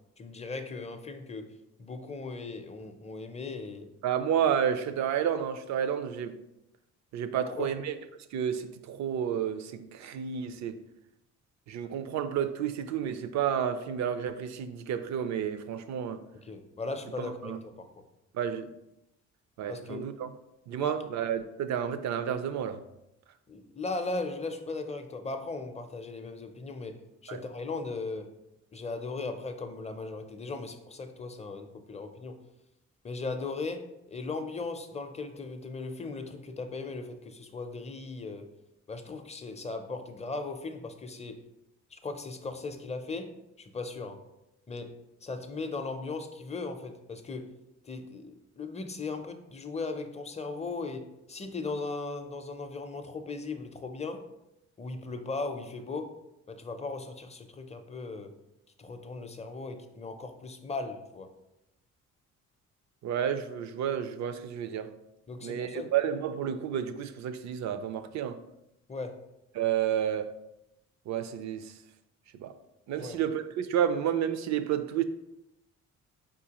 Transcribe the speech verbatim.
Tu me dirais qu'un film que beaucoup ont, ont- ont aimé Bah, moi, euh, Shutter Island, hein, Shutter Island, j'ai j'ai pas et trop pourquoi? aimé parce que c'était trop. Euh, c'est gris, c'est. Je comprends le plot twist et tout, mais c'est pas un film alors que j'apprécie DiCaprio, mais franchement, euh, Ok. Voilà, je je suis sais pas pas. d'accord avec euh, toi par contre. ouais, je- Parce ouais, j'en que doute, hein. parce Dis-moi, que bah, toi, t'es en fait, t'es à l'inverse de moi, là. là, là, je- là, je suis pas d'accord avec toi. Bah après, on partageait les mêmes opinions, mais Shutter Ouais. Island, euh, j'ai adoré après comme la majorité des gens, mais c'est pour ça que toi, c'est une populaire opinion. Mais j'ai adoré, et l'ambiance dans laquelle te, te met le film, le truc que t'as pas aimé, le fait que ce soit gris, euh, bah, je trouve que c'est, ça apporte grave au film parce que c'est, je crois que c'est Scorsese qui l'a fait, je suis pas sûr, hein. Mais ça te met dans l'ambiance qu'il veut en fait, parce que t'es- t'es- le but c'est un peu de jouer avec ton cerveau, et si tu es dans un, dans un environnement trop paisible, trop bien, où il pleut pas, où il fait beau, bah tu vas pas ressentir ce truc un peu euh, qui te retourne le cerveau et qui te met encore plus mal, tu vois. Ouais, je, je vois, je vois ce que tu veux dire. Donc c'est Mais pour ça que, ouais, moi, pour le coup, bah, du coup, c'est pour ça que je te dis, ça va pas marquer, hein. ouais. Euh, ouais, c'est des. Je sais pas. Même si Ouais. le plot twist, tu vois, moi, même si les plot twists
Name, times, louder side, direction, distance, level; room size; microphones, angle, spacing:
voice 1, 0.2-1.5 1.8-3.9 7.4-7.7 16.4-17.8 19.7-20.0 20.7-21.0 23.5-28.3 28.7-32.4 33.0-38.5 38.9-41.4 41.9-43.3 43.6-44.2 44.7-47.5 47.9-51.0 51.3-54.2 54.8-56.1 56.5-58.3 58.8-61.3 65.3-65.9 68.9-69.2 73.0-73.2, left 3 dB, 20° left, 0.5 m, -38 dB
voice 2, 4.0-6.4 7.1-8.0 8.3-10.8 11.7-16.2 17.2-17.6 18.3-18.7 19.6-20.3 20.7-22.8 27.3-27.4 63.0-64.9 65.4-68.4 69.5-70.3 71.1-71.7 72.4-72.5 72.9-75.0, right 9 dB, 65° right, 0.5 m, -31 dB
4.6 x 3.7 x 2.9 m
cardioid pair, 90°, 30 cm